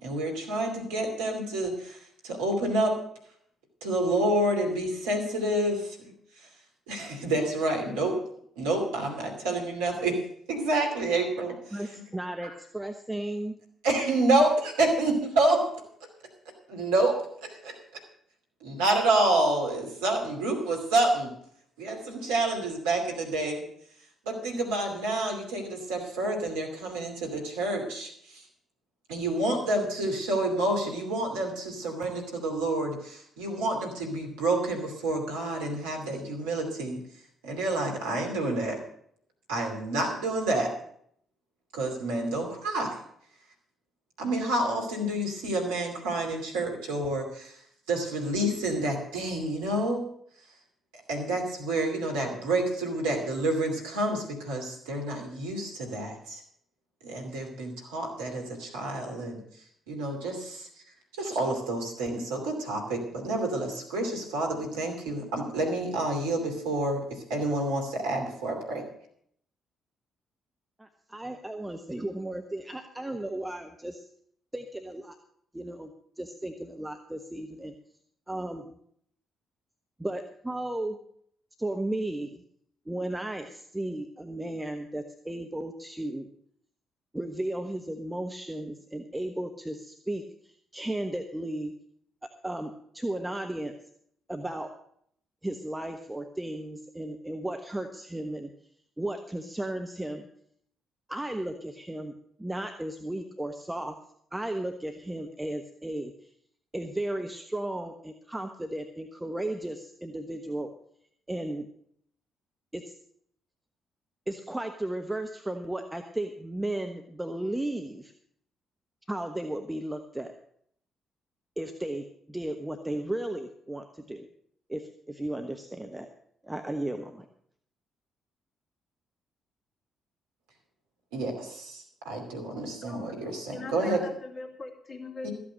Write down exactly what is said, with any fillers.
And we're trying to get them to, to open up to the Lord and be sensitive. That's right. Nope. Nope. I'm not telling you nothing. Exactly, April. Not expressing. Nope. Nope. Nope. Not at all. It's something. Group was something. We had some challenges back in the day. But think about now, you take it a step further and they're coming into the church. And you want them to show emotion. You want them to surrender to the Lord. You want them to be broken before God and have that humility. And they're like, I ain't doing that. I am not doing that. Because men don't cry. I mean, how often do you see a man crying in church or just releasing that thing, you know? And that's where, you know, that breakthrough, that deliverance comes because they're not used to that. And they've been taught that as a child and, you know, just just all of those things. So good topic, but nevertheless, gracious Father, we thank you. Um, let me uh, yield before, if anyone wants to add before I pray. I, I want to say one more thing. I, I don't know why I'm just thinking a lot, you know, just thinking a lot this evening. Um, but how, for me, when I see a man that's able to reveal his emotions and able to speak candidly uh, um, to an audience about his life or things and, and what hurts him and what concerns him, I look at him not as weak or soft. I look at him as a, a very strong and confident and courageous individual. And it's it's quite the reverse from what I think men believe how they would be looked at if they did what they really want to do, if if you understand that. I, I yield my mic. Yes, I do understand what you're saying. Can I Go say ahead. something real quick, Tina?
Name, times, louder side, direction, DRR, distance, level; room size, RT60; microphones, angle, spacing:
voice 1, 0.0-2.0 2.2-3.0 3.8-6.5 6.9-8.2 8.6-11.9 12.4-12.5 13.8-15.7 16.7-17.8 18.6-21.3 21.8-23.6 24.2-28.4 29.1-37.0 37.4-38.8 39.5-40.7 41.7-43.0 44.2-47.6 47.9-50.0 51.1-56.4 57.0-59.4 59.9-60.7 61.2-68.8 131.1-134.0 135.2-135.3, right 2 dB, 75° right, 1 dB, 2.8 m, -28 dB
voice 2, 11.7-13.5 70.8-74.0 74.5-75.2 75.5-75.9 76.2-77.7 78.3-78.8 80.0-81.0 81.6-82.4 82.9-86.3 87.1-91.7 92.4-93.8 94.3-94.7 95.4-98.5 99.0-100.3 101.1-104.0 104.3-106.1 106.7-110.7 111.3-111.7 112.7-112.9 114.3-118.1 119.1-120.3 121.6-124.3 124.7-126.1 126.4-127.3, right 1 dB, 10° right, 5 dB, 1.2 m, -35 dB
voice 3, 132.6-133.1 133.5-135.3, left 3 dB, 30° left, 4 dB, 2.7 m, -41 dB
14.0 x 8.6 x 6.6 m, 0.66 s
figure-of-eight pair, 40°, 0 cm